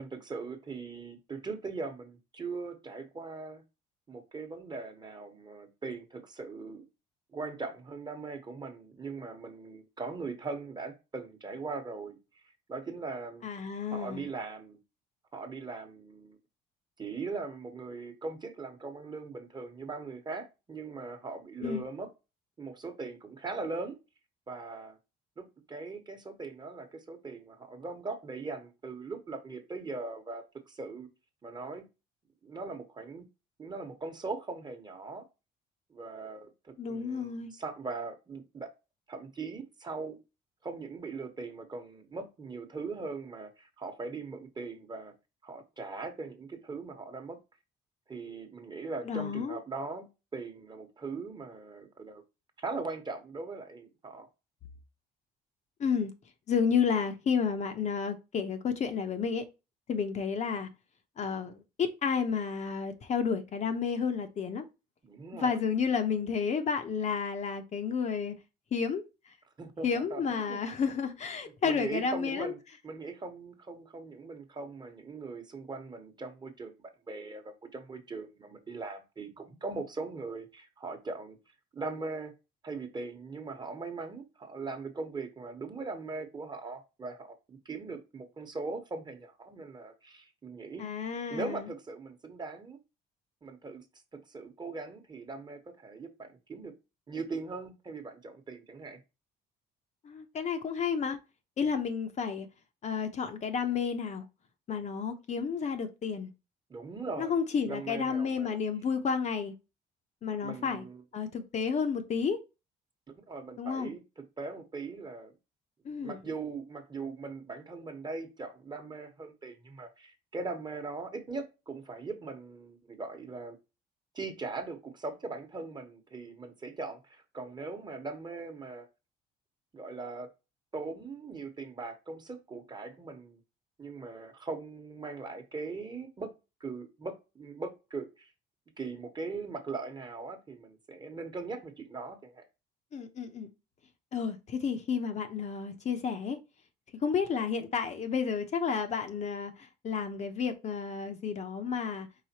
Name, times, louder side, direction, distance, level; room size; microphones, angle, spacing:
voice 1, 0.0-3.6 4.1-6.8 7.3-13.5 13.9-14.8 15.3-16.4 17.0-22.1 22.6-24.0 24.5-25.0 25.4-31.1 31.4-31.9 32.4-33.2 33.6-35.2 35.9-38.7 39.1-40.2 40.6-45.1 45.4-47.4 48.1-52.2 52.6-54.3 65.0-65.6 69.6-70.6 71.6-72.6 72.8-81.4 81.7-82.3 82.6-92.8 93.4-93.8 94.1-96.7 97.1-99.0 106.7-107.4 107.7-108.6 110.4-111.0 113.3-115.3 116.0-123.6 124.1-128.9 129.7-130.3 130.7-133.4 133.8-136.3 136.6-138.3 138.8-142.4, right 3 dB, 25° right, 1.1 m, -40 dB
voice 2, 13.4-14.3 21.6-21.8 36.8-37.5 49.0-49.6 55.8-56.1 56.5-59.4 59.9-60.7 61.2-64.6 65.3-68.4 68.7-69.0 69.8-72.5 90.8-91.7 100.0-101.2 101.6-102.5 102.8-104.2 104.7-106.3 107.2-109.5 110.2-110.9 111.1-112.4 113.6-113.9 115.8-116.2 142.9-143.5 144.1-146.4 147.0-152.1, left 6 dB, 45° left, 0.7 m, -31 dB
4.9 x 3.8 x 2.8 m
cardioid pair, 110°, 17 cm